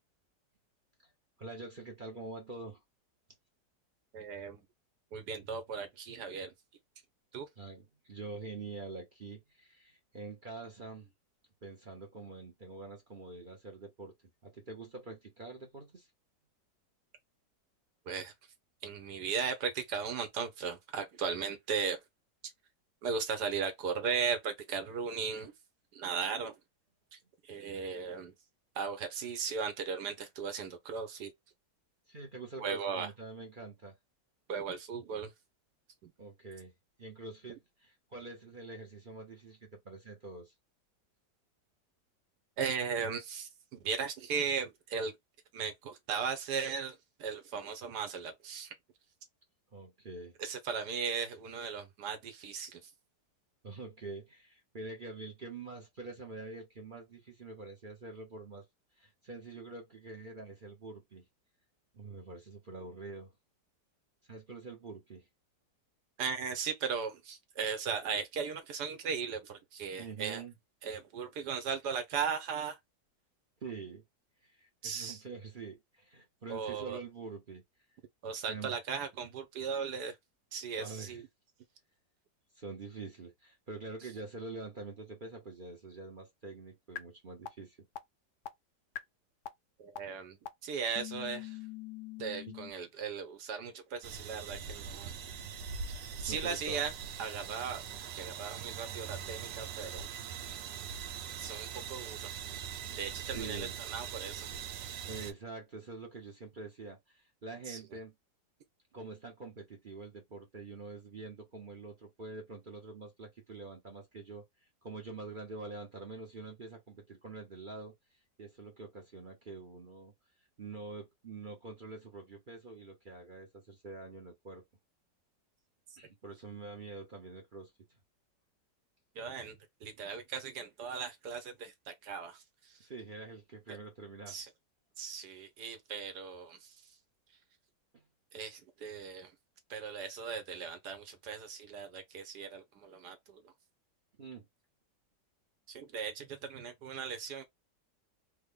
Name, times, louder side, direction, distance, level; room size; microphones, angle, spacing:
voice 1, 1.4-2.8 7.6-11.1 11.6-14.2 14.4-16.1 32.1-33.9 36.2-36.7 37.0-40.5 49.7-50.4 53.6-58.7 59.0-61.2 61.9-63.3 64.3-65.3 70.0-70.5 73.6-74.0 74.4-77.6 78.5-78.7 80.8-81.2 82.5-87.9 92.5-92.6 96.3-96.9 102.9-103.7 105.1-108.1 108.9-114.5 114.8-120.1 120.6-124.6 126.0-128.0 132.8-134.4 137.9-138.0 144.2-144.5, right 3 dB, 45° right, 0.7 m, -46 dB
voice 2, 4.1-4.6 5.1-6.5 7.3-7.5 18.1-18.3 18.8-22.0 23.0-25.5 25.9-26.5 27.1-27.2 27.4-28.3 28.8-31.3 32.6-33.1 34.5-35.3 36.0-36.1 42.6-43.5 43.8-45.1 45.5-48.7 50.4-52.9 66.2-70.4 70.8-72.8 74.8-75.2 76.5-77.0 78.2-80.1 80.5-81.3 89.8-90.4 90.6-91.6 92.2-95.1 96.2-96.9 97.2-97.8 98.1-100.1 101.4-102.3 103.0-104.5 107.7-107.8 129.1-132.8 134.3-134.5 135.0-136.7 138.3-139.3 139.7-143.5 145.7-147.4, right 6 dB, 70° right, 1.4 m, -37 dB
sound 1, 87.0-87.1 87.5-87.6 88.0-88.1 88.5-88.6 89.0-89.1 89.5-89.6 90.0-90.1 90.5-90.6 91.0-92.7, left 13 dB, 80° left, 0.7 m, -42 dB
sound 2, 94.0-105.3, right 7 dB, 85° right, 1.3 m, -42 dB
3.4 x 2.1 x 3.6 m
omnidirectional pair, 1.9 m